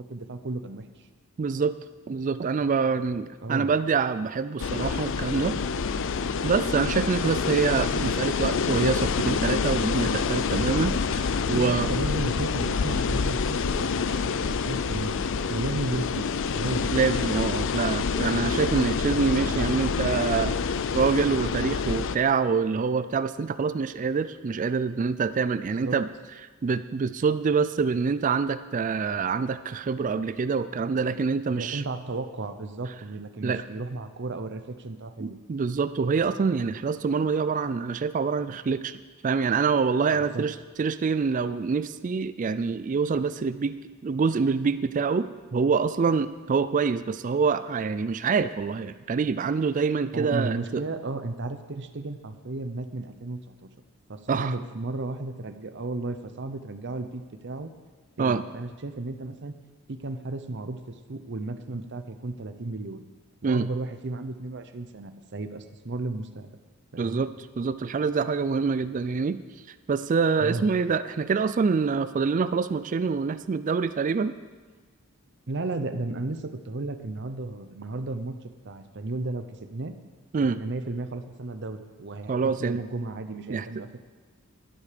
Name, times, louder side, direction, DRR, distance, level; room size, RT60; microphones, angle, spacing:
voice 1, 0.1-0.8 3.4-3.7 11.2-17.0 25.8-26.0 31.5-35.4 40.1-40.4 50.1-53.7 54.1-57.7 58.2-59.5 59.9-63.1 63.4-66.5 66.9-67.2 70.4-70.7 75.5-78.3 78.6-79.4 79.7-79.9 80.6-82.3 82.6-84.0, right 2 dB, 55° right, 9 dB, 0.8 m, -34 dB
voice 2, 1.4-1.7 2.1-5.6 6.4-11.9 16.9-20.6 20.9-26.1 26.6-31.8 33.4-33.6 35.2-43.8 44.0-50.8 54.3-54.5 58.2-58.4 63.4-63.7 67.0-67.3 67.6-69.4 69.9-74.3 80.3-80.6 82.3-82.8 83.5-83.8, right 5 dB, 35° right, 13 dB, 0.3 m, -26 dB
sound 1, 4.6-22.2, left 5 dB, 60° left, 0.5 m, -27 dB
11.5 x 11.5 x 5.1 m, 1.4 s
head